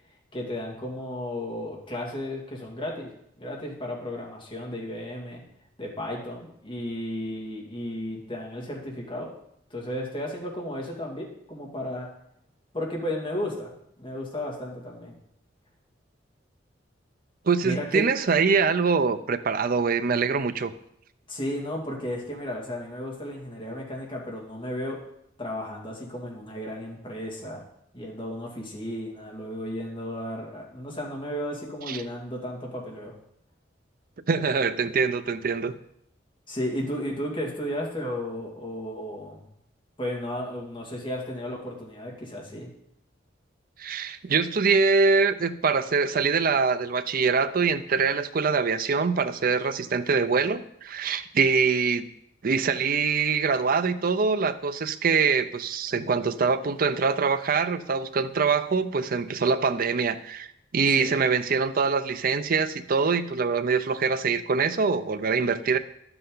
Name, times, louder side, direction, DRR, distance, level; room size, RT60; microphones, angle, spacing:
voice 1, 0.3-3.1 3.4-5.4 5.8-9.3 9.7-12.1 12.7-13.7 14.0-15.1 17.6-18.0 21.3-25.0 25.4-27.6 27.9-33.1 36.5-39.4 40.0-42.7 60.9-61.1, left 1 dB, 30° left, -1 dB, 2.3 m, -34 dB
voice 2, 17.5-20.7 31.9-32.0 34.3-35.7 43.8-52.1 52.4-60.5 60.7-65.8, right 5 dB, 50° right, 12 dB, 0.5 m, -24 dB
11.0 x 7.9 x 3.9 m, 0.74 s
head